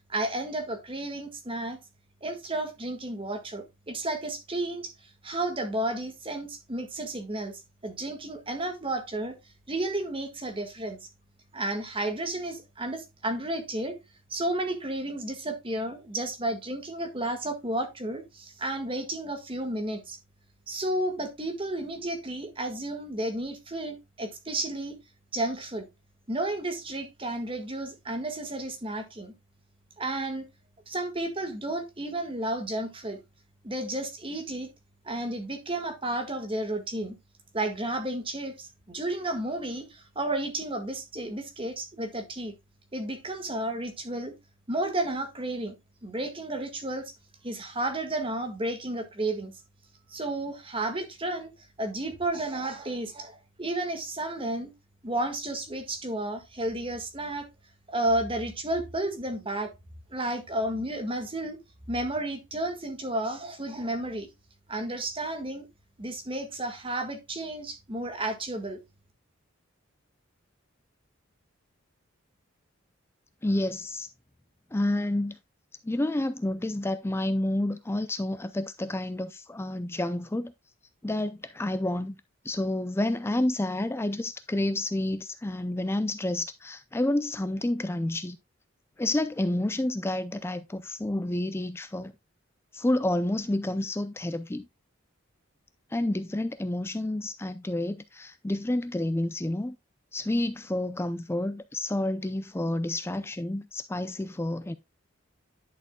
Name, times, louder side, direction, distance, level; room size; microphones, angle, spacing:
voice 1, 0.1-1.8 2.2-4.9 5.2-9.4 9.7-11.1 11.5-14.0 14.3-20.2 20.7-25.0 25.3-25.9 26.3-29.3 30.0-30.5 30.9-33.2 33.6-34.7 35.1-37.2 37.5-42.5 42.9-44.3 44.7-45.8 46.0-47.1 47.4-49.5 50.1-51.5 51.8-54.7 55.0-57.5 57.9-59.7 60.1-61.6 61.9-64.3 64.7-65.7 66.0-68.8, right 1 dB, 25° right, 1.6 m, -32 dB
voice 2, 73.4-74.1 74.7-75.4 75.8-80.5 81.0-82.2 82.4-88.4 89.0-92.1 92.7-94.7 95.9-99.8 100.1-104.7, left 1 dB, 10° left, 0.4 m, -29 dB
11.0 x 6.7 x 2.2 m
head